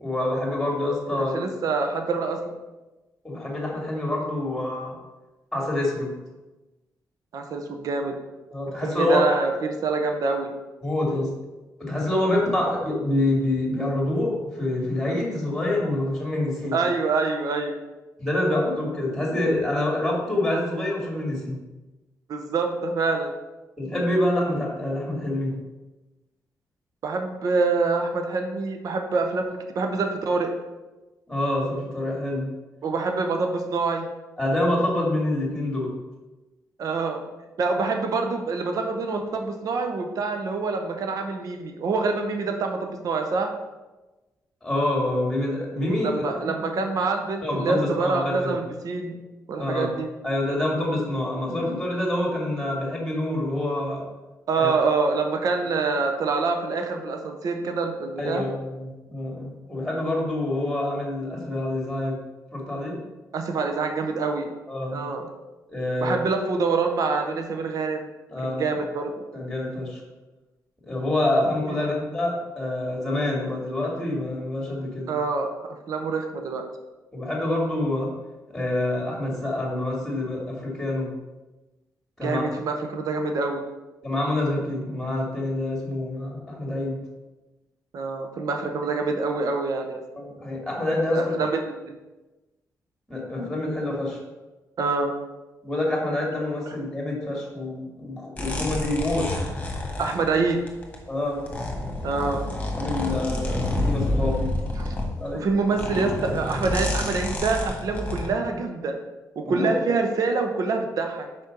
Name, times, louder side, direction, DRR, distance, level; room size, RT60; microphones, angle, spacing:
voice 1, 0.0-1.4 3.2-4.9 5.5-6.1 8.5-9.3 10.8-11.3 11.8-16.8 18.2-21.6 23.8-25.5 31.3-32.5 34.4-36.0 44.6-46.2 47.4-48.6 49.6-49.9 50.2-54.0 54.6-54.7 58.2-62.2 62.5-63.0 64.7-65.0 65.7-66.1 68.3-68.6 69.3-70.0 70.8-75.1 77.1-78.1 78.5-81.1 82.2-82.5 84.0-87.0 90.2-91.3 93.1-94.2 95.6-99.3 101.1-101.4 102.8-104.5 105.2-105.5 109.4-109.9, left 1 dB, 5° left, -2 dB, 2.3 m, -26 dB
voice 2, 1.2-2.4 7.3-8.2 8.8-10.5 12.2-12.3 16.7-17.8 22.3-23.3 27.0-30.5 32.8-34.1 36.8-37.2 37.6-43.5 46.0-49.2 49.5-50.1 54.5-58.4 63.3-64.5 64.9-65.3 66.0-68.0 68.4-69.3 75.1-75.5 75.9-76.6 82.2-83.6 87.9-90.0 91.1-91.6 91.9-92.0 94.8-95.1 100.0-100.6 102.0-102.4 104.8-105.0 105.3-109.0 109.4-111.3, right 4 dB, 60° right, 5 dB, 0.8 m, -26 dB
sound 1, 98.4-101.0 101.4-108.3, left 1 dB, 20° left, 1.7 m, -28 dB
5.5 x 5.2 x 5.2 m, 1.1 s
cardioid pair, 120°, 7 cm